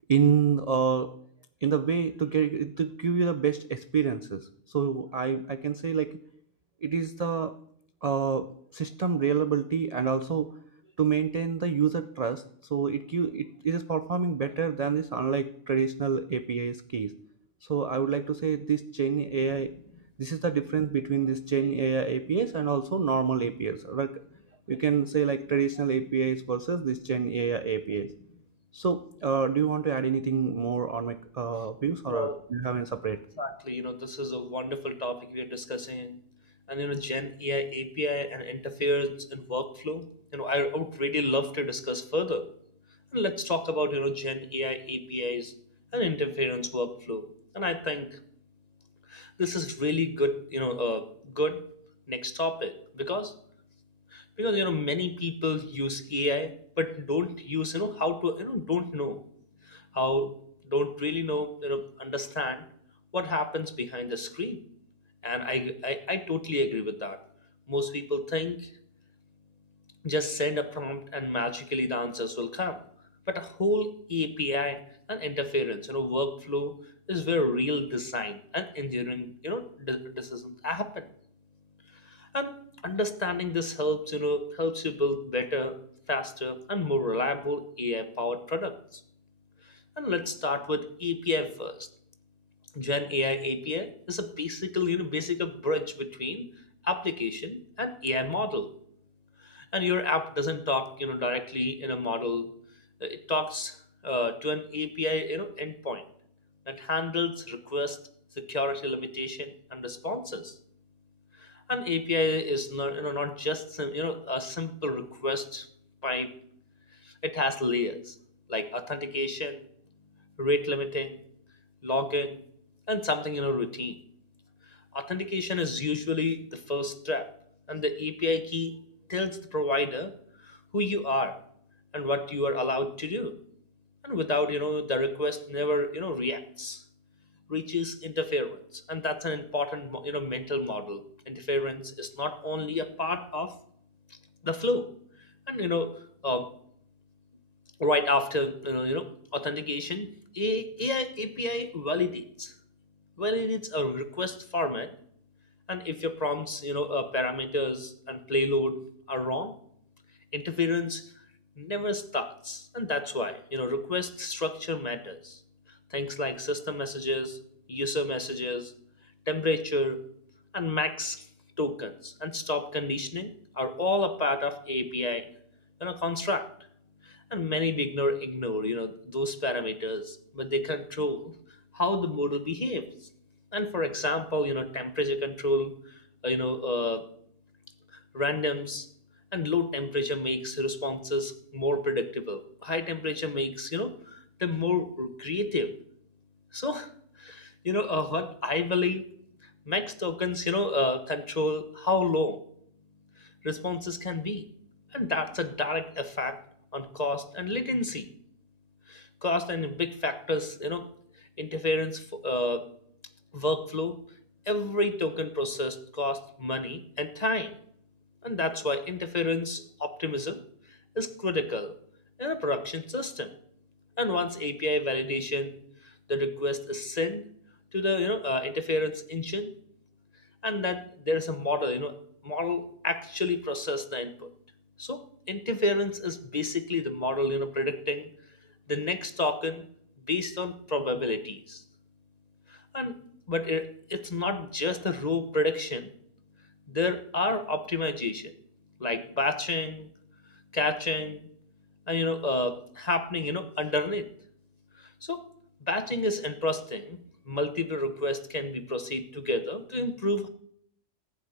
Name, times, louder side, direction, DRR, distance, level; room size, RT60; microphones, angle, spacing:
voice 1, 0.1-1.1 1.6-6.1 6.8-7.5 8.0-10.5 11.0-12.4 12.7-17.1 17.6-19.7 20.2-24.2 24.7-28.1 28.7-33.2, right 6 dB, 45° right, 11 dB, 0.5 m, -27 dB
voice 2, 33.4-36.2 36.7-40.0 40.3-42.5 43.1-45.5 45.9-47.2 47.5-48.2 49.1-51.6 52.1-53.3 54.1-59.2 59.7-60.3 60.7-62.6 63.1-64.6 65.2-67.2 67.7-68.7 70.0-72.8 73.3-74.8 75.1-76.7 77.1-81.1 82.2-82.6 82.8-85.8 86.1-89.0 90.0-91.9 92.7-96.5 96.8-98.7 99.4-102.5 103.0-103.8 104.0-106.0 106.7-108.0 108.4-110.5 111.7-115.7 116.0-116.3 117.2-118.1 118.5-119.7 120.4-121.2 121.8-122.4 122.9-124.0 124.9-127.3 127.7-128.7 129.1-130.1 130.4-131.4 131.9-133.3 134.0-136.8 137.5-143.6 144.4-144.9 145.5-146.5 147.8-150.1 150.3-152.5 153.2-154.9 155.7-158.8 159.1-159.5 160.3-161.0 161.6-165.4 165.9-167.4 167.7-168.7 169.3-170.0 170.5-171.3 171.6-175.3 175.8-176.5 177.1-181.3 181.7-182.9 183.5-185.8 186.2-187.1 188.1-188.9 189.3-195.7 196.5-196.9 197.2-199.0 199.7-202.4 203.4-204.4 204.9-206.4 206.7-208.1 208.9-210.9 211.4-212.7 213.3-214.0 214.5-217.6 218.2-220.4 220.9-221.8 222.2-223.3 224.0-225.6 226.1-227.2 227.7-229.5 230.4-231.9 232.2-234.3 234.8-235.0 235.3-238.1 238.7-239.6 240.1-241.6 242.5-243.0 243.3-245.9 246.7-248.3 248.8-249.9 250.5-251.3 251.9-254.1 255.0-255.2 255.7-257.0 257.3-260.3, left 2 dB, 35° left, 9 dB, 1.1 m, -30 dB
15.5 x 6.2 x 9.5 m, 0.66 s
omnidirectional pair, 1.3 m